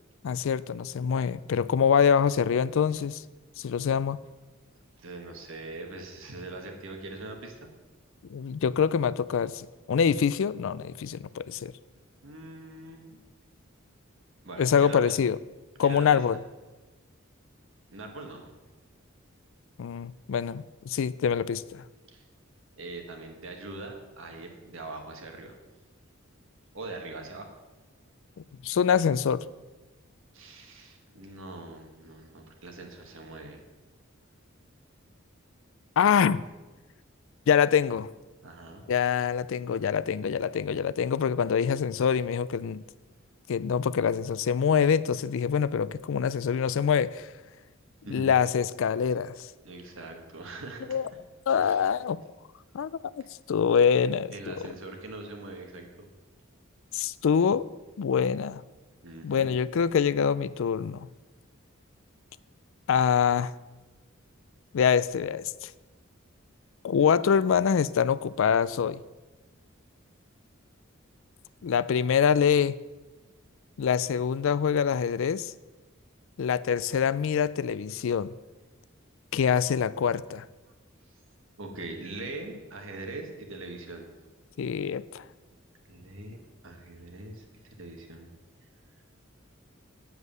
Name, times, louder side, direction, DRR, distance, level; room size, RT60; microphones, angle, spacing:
voice 1, 0.2-3.2 3.6-4.2 8.3-11.7 14.6-15.4 15.8-16.4 19.8-21.8 28.6-29.4 36.0-36.4 37.5-38.1 38.9-42.8 43.5-47.3 48.1-49.5 50.9-51.1 51.5-52.2 52.7-53.2 53.5-54.7 56.9-57.7 58.0-58.6 59.2-61.1 62.9-63.5 64.7-65.7 66.8-69.0 71.6-72.8 73.8-75.5 76.4-78.3 79.3-80.4 84.6-85.2, left 7 dB, 65° left, 17 dB, 0.4 m, -25 dB
voice 2, 5.0-7.7 12.2-13.2 14.4-15.1 15.8-16.2 17.9-18.5 22.1-22.3 22.8-25.5 26.7-27.5 30.3-33.6 38.4-38.9 48.0-48.3 49.6-51.0 51.5-51.9 54.3-56.1 59.0-59.5 81.6-84.1 85.9-86.4 86.6-88.3, right 2 dB, 65° right, 3 dB, 1.6 m, -42 dB
8.0 x 7.4 x 6.7 m, 1.2 s
head